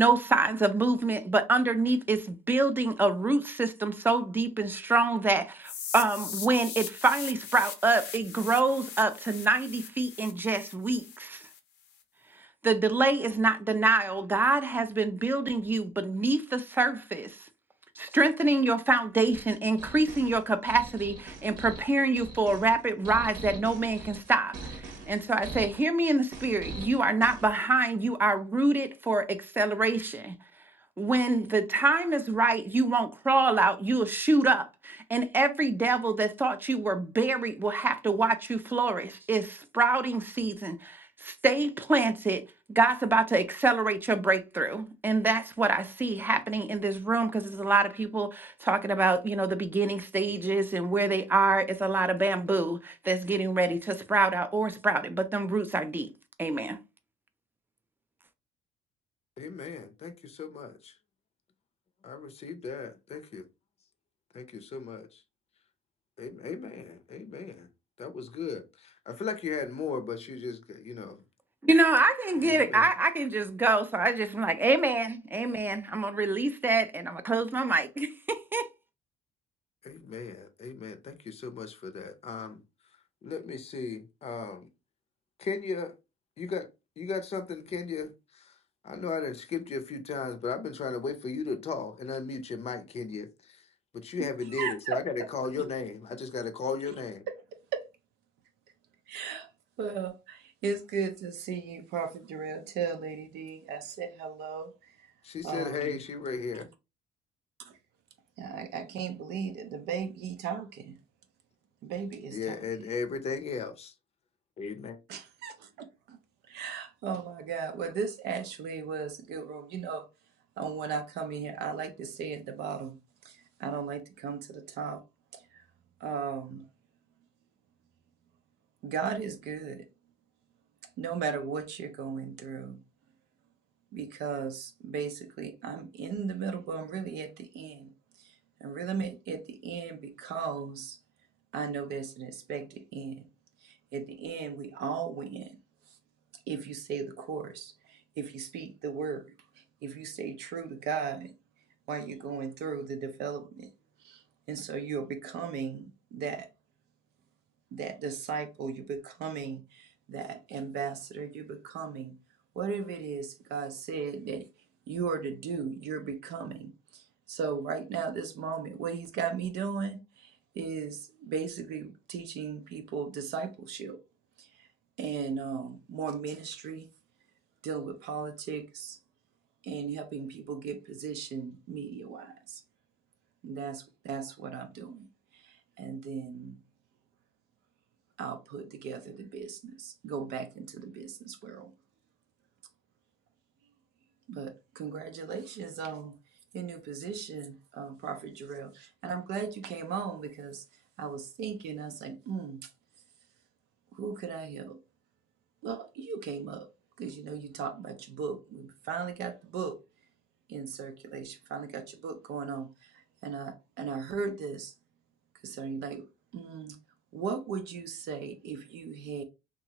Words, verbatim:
no signs of movement, but underneath it's building a root system so deep and strong that um, when it finally sprouts up, it grows up to ninety feet in just weeks. The delay is not denial. God has been building you beneath the surface, strengthening your foundation, increasing your capacity, and preparing you for a rapid rise that no man can stop. And so I say, hear me in the spirit. You are not behind. You are rooted for acceleration. When the time is right, you won't crawl out, you'll shoot up. And every devil that thought you were buried will have to watch you flourish. It's sprouting season. Stay planted. God's about to accelerate your breakthrough. And that's what I see happening in this room, because there's a lot of people talking about, you know, the beginning stages and where they are. It's a lot of bamboo that's getting ready to sprout out or sprouted, but them roots are deep. Amen. Amen. Thank you so much. I received that. Thank you. Thank you so much. Amen. Amen. That was good. I feel like you had more, but you just, you know. You know, I can get it. I, I can just go. So I just am like, amen. Amen. I'm going to release that and I'm going to close my mic. Amen. Amen. Thank you so much for that. Um, let me see. Um, Kenya, you got you got something, Kenya? I know I done skipped you a few times, but I've been trying to wait for you to talk and unmute your mic, Kenya. But you haven't did it, so I got to call your name. I just got to call your name. Well, it's good to see you, Prophet Jarrell. Tell Lady D I said hello. She said, um, hey, she right here. I, I can't believe that the baby he talking. The baby is yeah, talking. And everything else. Amen. Oh, my God. Well, this actually was a good room. You know, um, when I come in here, I like to stay at the bottom. I don't like to come to the top. Um, God is good, no matter what you're going through, because basically I'm in the middle, but I'm really at the end. I'm really at the end because I know there's an expected end. At the end, we all win if you say the course, if you speak the word, if you stay true to God while you're going through the development. And so you're becoming that that disciple, you're becoming that ambassador, you're becoming whatever it is God said that you are to do, you're becoming. So right now, this moment, what he's got me doing is basically teaching people discipleship and um, more ministry, dealing with politics, and helping people get positioned media-wise. That's that's what I'm doing. And then I'll put together the business, go back into the business world. But congratulations on your new position, um, Prophet Jarrell. And I'm glad you came on, because I was thinking, I was like, mm, who could I help? Well, you came up because, you know, you talked about your book. We finally got the book in circulation, finally got your book going on. And I, and I heard this concerning, like, mm, what would you say if you had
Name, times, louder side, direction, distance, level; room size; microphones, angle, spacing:
voice 1, 0.0-11.5 12.6-17.5 18.0-30.4 31.0-56.1 56.4-56.8 71.6-78.7, right 3 dB, 10° right, 0.4 m, -26 dB
sound 1, 5.6-11.6, left 8 dB, 90° left, 0.6 m, -40 dB
sound 2, 19.3-27.6, right 3 dB, 60° right, 0.9 m, -42 dB
voice 2, 59.4-60.9 62.0-63.5 64.3-65.2 66.2-67.7 68.0-71.2 72.4-72.8 79.8-82.6 83.2-84.7 85.4-85.9 86.4-86.7 87.0-88.5 88.8-93.6 93.9-97.3 105.2-106.6 112.3-113.9 114.6-115.0, left 5 dB, 40° left, 0.6 m, -36 dB
voice 3, 94.4-95.3 97.7-97.9 99.1-99.5 99.8-105.1 105.4-106.0 106.6-106.7 107.6-107.8 108.4-111.0 111.8-112.6 115.1-116.2 116.5-120.1 120.6-123.0 123.2-125.0 125.3-125.6 126.0-126.6 128.8-129.9 131.0-132.8 133.9-137.9 138.2-138.4 138.6-141.0 141.5-143.2 143.6-145.5 146.5-151.3 151.9-153.7 154.0-156.5 157.7-162.2 162.6-164.5 164.9-174.0 174.4-174.7 175.0-176.9 177.6-179.0 179.6-182.6 183.4-185.1 185.3-186.6 188.2-191.7 194.3-196.1 196.5-200.6 201.0-202.7 203.9-204.8 205.6-206.7 207.0-209.8 210.5-214.7 215.4-216.0 216.3-216.8 217.1-219.2, right 6 dB, 80° right, 0.5 m, -36 dB
2.9 x 2.4 x 2.8 m
cardioid pair, 110°, 17 cm